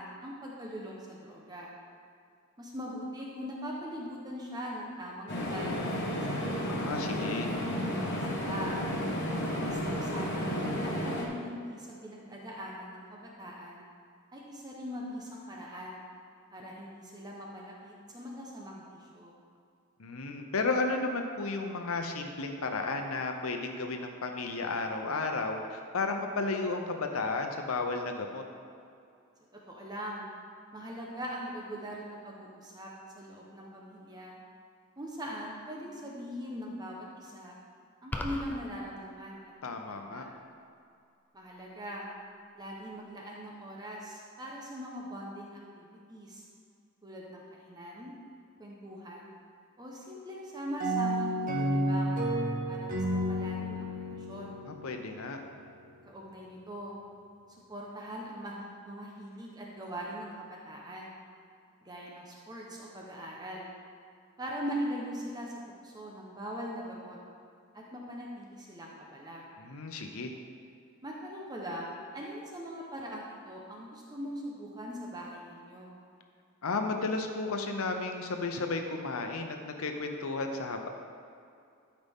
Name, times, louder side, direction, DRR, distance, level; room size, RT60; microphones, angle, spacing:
voice 1, 0.0-1.7 2.6-6.7 8.3-8.8 9.3-13.9 14.3-16.0 16.5-19.4 29.7-30.3 30.7-32.9 33.1-34.4 35.0-37.6 38.0-39.4 39.6-40.3 41.3-42.1 42.5-46.4 47.0-48.1 48.6-49.3 49.8-52.2 52.7-54.6 56.0-57.0 57.7-58.6 58.8-61.2 61.8-63.7 64.4-65.5 65.8-67.2 67.7-69.5 71.0-75.9, equal, 20° right, -3 dB, 0.9 m, -41 dB
sound 1, 5.3-11.3, equal, 55° left, 1.3 m, -32 dB
voice 2, 6.7-7.5 20.0-28.4 39.6-40.3 54.7-55.4 69.6-70.3 76.6-80.9, left 3 dB, 85° left, 4 dB, 0.7 m, -33 dB
sound 2, 38.1-38.6, left 1 dB, 10° left, 0.4 m, -35 dB
sound 3, 50.8-55.4, right 1 dB, 40° right, 1.2 m, -31 dB
13.0 x 5.2 x 3.6 m, 2.4 s
head